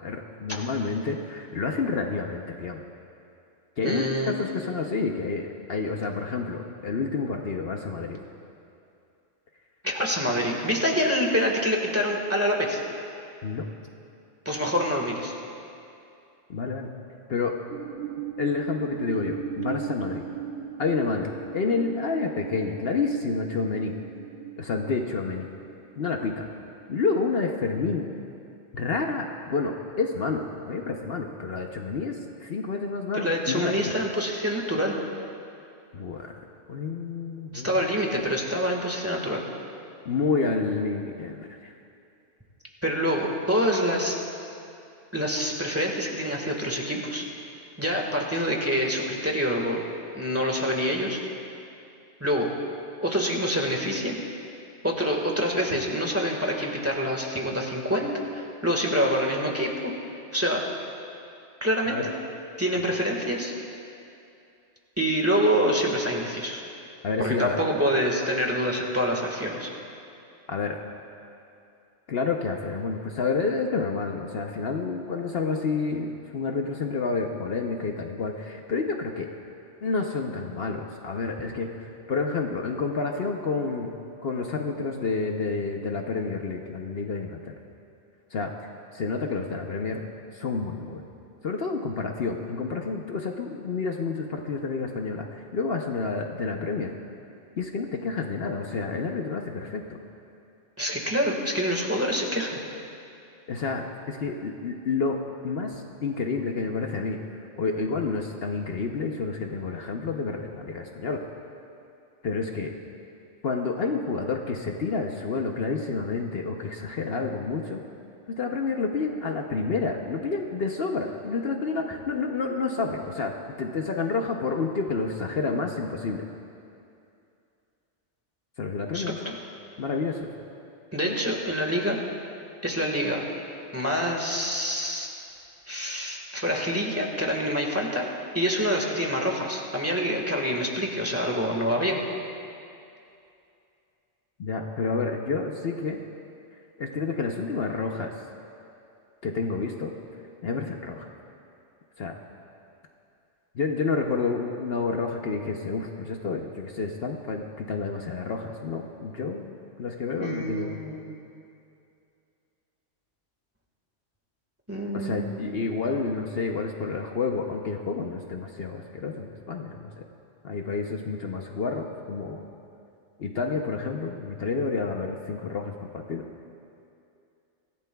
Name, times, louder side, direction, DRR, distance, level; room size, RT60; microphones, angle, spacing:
voice 1, 0.0-2.8 3.8-8.2 13.4-13.6 16.5-16.9 17.3-17.5 18.4-20.3 20.8-24.0 24.6-25.5 26.0-26.5 26.9-28.1 28.7-33.9 35.9-37.8 40.0-41.7 61.9-62.1 67.0-67.6 70.5-70.8 72.1-79.3 79.8-81.7 82.1-83.9 84.2-87.5 88.3-88.5 88.9-90.0 90.3-91.1 91.4-96.9 97.6-99.8 103.5-105.2 105.4-107.2 107.6-111.2 112.2-112.7 113.4-117.8 118.3-123.3 123.6-126.3 128.6-129.4 129.8-130.3 131.0-131.2 144.4-146.0 146.8-148.1 149.2-149.9 150.4-151.1 152.0-152.2 153.5-159.5 159.8-160.8 164.9-170.1 170.4-172.4 173.2-176.2, left 4 dB, 60° left, 2 dB, 1.0 m, -29 dB
voice 2, 3.8-4.3 9.8-12.8 14.4-15.3 33.1-35.0 37.5-39.4 42.8-44.2 45.1-47.2 47.8-49.9 50.1-51.2 52.2-52.5 53.0-54.2 54.8-59.9 60.3-60.6 61.6-62.0 62.6-63.5 65.0-66.6 67.2-69.7 100.8-102.6 128.9-129.3 130.9-132.0 132.6-133.2 133.7-135.1 135.7-138.0 138.3-142.0 160.2-161.0 164.7-165.4, equal, 10° right, -1 dB, 1.5 m, -26 dB
Inside Path pad, 17.7-26.8, right 9 dB, 70° right, 1.0 m, -37 dB
24.5 x 15.5 x 2.3 m, 2.6 s
omnidirectional pair, 1.2 m